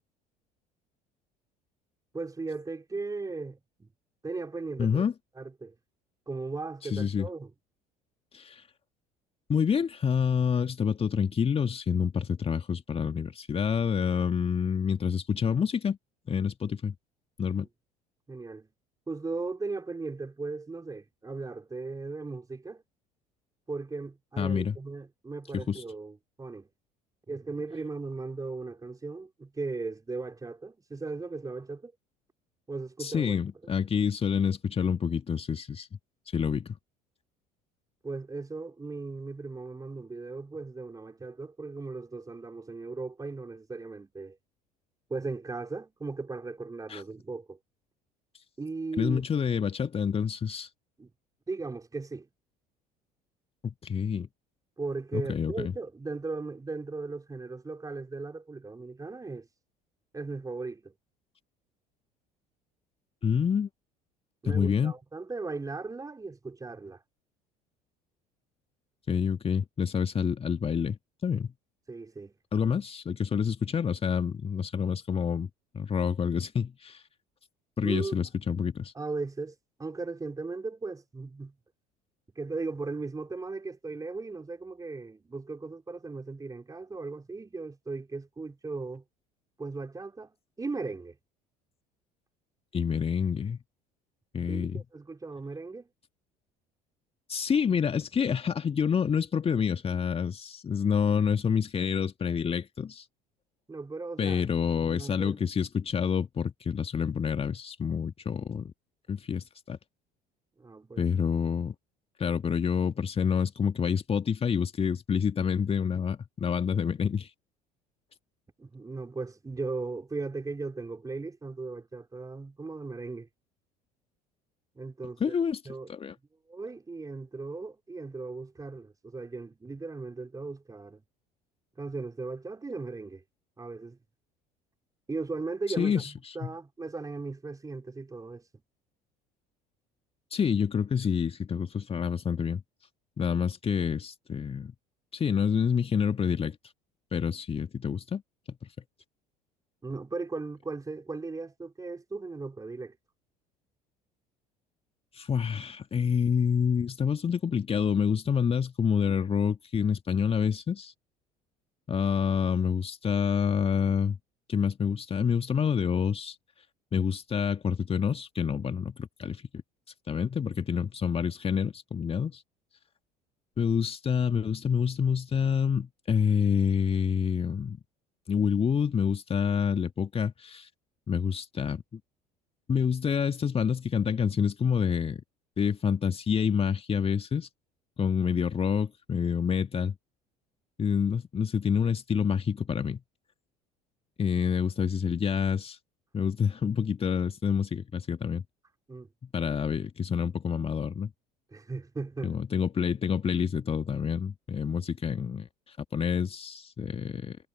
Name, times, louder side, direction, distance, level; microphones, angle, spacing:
voice 1, 2.1-3.9 4.2-5.0 5.4-5.7 6.3-7.5 18.3-18.7 19.1-22.8 23.7-26.7 27.3-31.9 32.7-33.4 38.0-44.4 45.1-47.6 48.6-49.2 51.0-51.1 51.5-52.3 54.8-59.5 60.1-60.9 64.4-67.0 71.9-72.3 77.8-78.2 78.9-81.5 82.4-89.0 89.6-91.2 94.5-95.9 103.7-104.4 104.8-105.4 110.6-111.0 118.6-123.3 124.8-125.3 125.7-125.9 126.5-131.0 131.8-133.2 133.6-134.0 135.1-138.4 149.8-153.0 198.9-199.1 201.5-202.4, right 3 dB, 15° right, 3.9 m, -37 dB
voice 2, 4.8-5.1 6.9-7.3 8.3-8.6 9.5-16.0 16.3-16.9 17.4-17.7 24.4-24.8 25.5-25.8 33.0-35.9 36.3-36.8 46.9-47.0 49.0-50.7 53.6-54.3 55.1-55.7 63.2-63.7 64.4-64.9 69.1-71.5 72.5-75.5 75.7-77.0 77.8-78.9 92.7-93.6 94.3-94.8 97.3-103.1 104.2-108.7 109.1-109.8 111.0-111.8 112.2-117.3 125.2-125.6 125.9-126.1 135.8-136.5 140.3-142.6 143.2-144.7 145.1-146.6 147.1-148.2 155.1-160.9 161.9-164.2 164.5-166.4 166.9-169.4 170.1-172.4 173.6-177.8 178.3-180.7 181.1-182.0 182.7-185.2 185.6-187.5 188.0-189.9 190.8-193.0 194.2-195.8 196.1-198.4 199.2-201.1 202.2-207.4, left 7 dB, 30° left, 2.0 m, -28 dB
figure-of-eight pair, 60°, 21 cm